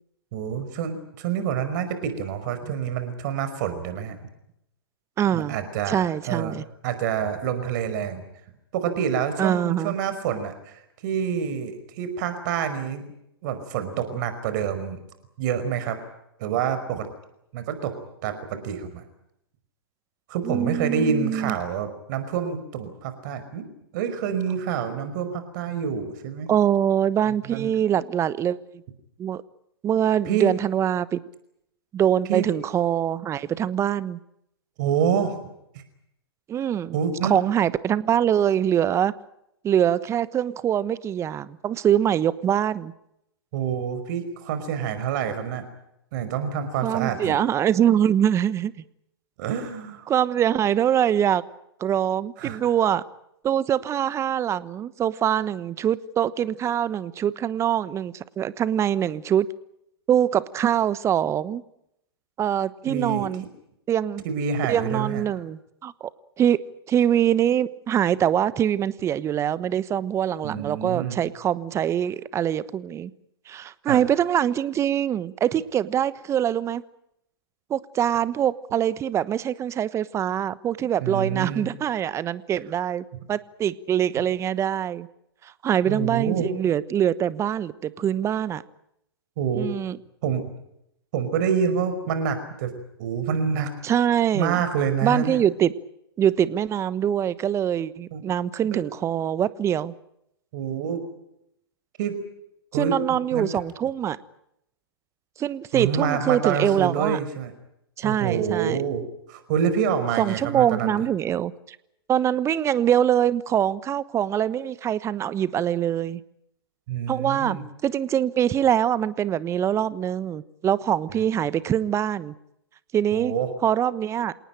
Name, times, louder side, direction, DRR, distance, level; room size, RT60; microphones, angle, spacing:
voice 1, 0.3-4.2 5.3-6.0 6.3-8.2 8.7-13.0 13.4-15.0 15.4-16.0 16.4-17.1 17.5-17.9 18.2-19.0 20.3-23.7 23.9-26.5 27.3-27.7 30.2-30.5 32.3-32.5 34.8-35.4 35.7-35.8 36.9-37.4 43.5-45.7 46.1-47.4 49.4-50.1 52.4-52.6 62.9-63.3 64.2-65.2 70.4-71.2 73.8-74.0 81.0-81.7 85.9-86.5 89.4-89.7 90.2-90.4 91.1-92.7 93.0-93.7 94.3-95.4 98.1-98.2 98.7-98.8 100.5-101.0 102.0-102.2 102.7-103.5 105.7-107.5 108.0-109.0 109.3-111.0 116.9-117.6 121.1-121.2 123.1-123.5, right 7 dB, 45° right, 10 dB, 5.2 m, -27 dB
voice 2, 5.2-5.5 5.9-6.6 9.4-9.9 20.4-21.6 26.5-28.6 29.2-29.4 29.8-31.2 31.9-34.2 36.5-37.0 37.3-39.1 39.6-42.9 46.8-48.7 50.1-51.4 51.8-53.0 53.4-59.5 60.1-61.6 62.4-63.4 63.9-64.2 64.7-66.1 66.4-66.6 66.9-73.1 73.5-76.8 77.7-85.1 85.4-88.6 89.5-90.0 93.8-94.7 95.0-95.7 96.2-99.9 102.7-104.2 105.4-107.2 108.0-108.8 110.2-111.8 112.1-116.2 117.1-122.3 122.9-123.3 123.6-124.3, right 10 dB, 20° right, 18 dB, 1.1 m, -24 dB
27.5 x 19.0 x 9.1 m, 0.79 s
figure-of-eight pair, 115°, 13 cm